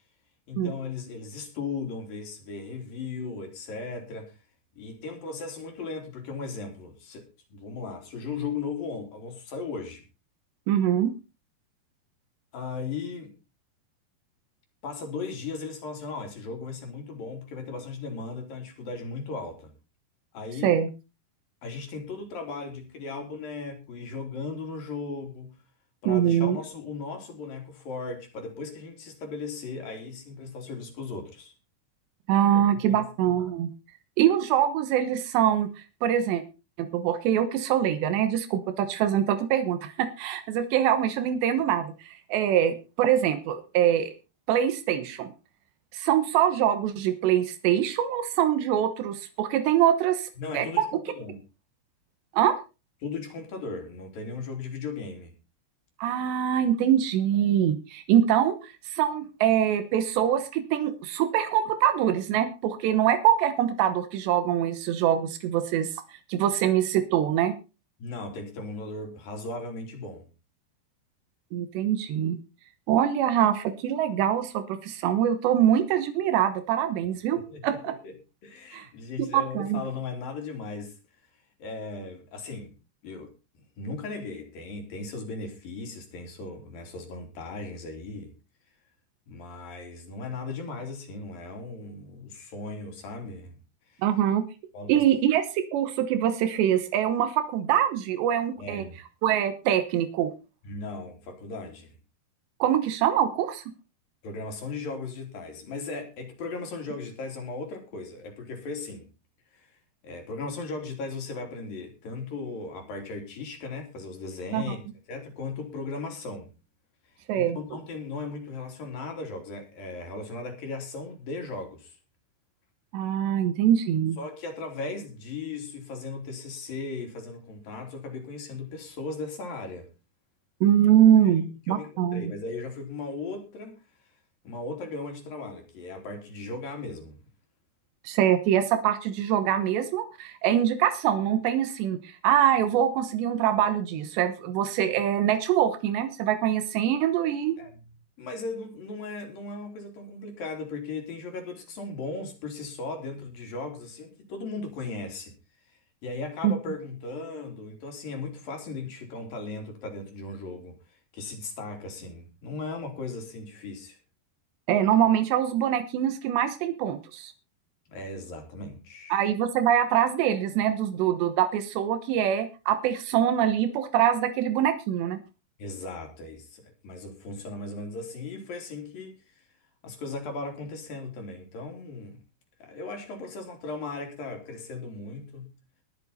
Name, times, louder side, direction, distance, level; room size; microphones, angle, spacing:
voice 1, 0.5-4.3 4.8-10.0 12.5-13.3 14.8-19.7 20.3-20.8 21.6-25.6 26.0-31.5 32.5-33.5 50.4-51.4 53.0-55.3 68.0-70.3 77.5-78.1 78.4-81.0 81.6-82.7 83.0-83.3 83.8-88.3 89.3-93.6 93.9-94.0 94.7-95.0 98.6-99.0 100.6-101.9 104.2-109.1 109.5-109.7 110.0-116.5 117.3-122.0 124.2-129.9 131.2-131.3 131.7-133.8 134.4-137.2 147.6-147.8 148.2-155.3 156.0-164.0 167.9-169.3 175.6-179.4 179.8-182.2 182.6-185.5, left 3 dB, 55° left, 4.8 m, -37 dB
voice 2, 10.7-11.1 20.6-20.9 26.1-26.6 32.3-33.7 34.2-35.7 36.0-36.4 36.8-44.1 44.5-45.3 45.9-50.9 52.3-52.6 56.0-65.9 66.3-67.5 71.5-72.4 72.9-77.9 78.7-78.9 79.3-79.8 94.0-94.5 94.9-98.8 99.2-100.3 102.6-103.6 114.5-114.6 117.3-117.6 122.9-124.2 130.6-132.3 138.0-147.6 156.4-156.5 164.7-167.3 169.1-175.2, right 10 dB, 85° right, 3.4 m, -24 dB
21.5 x 7.2 x 4.2 m
omnidirectional pair, 4.9 m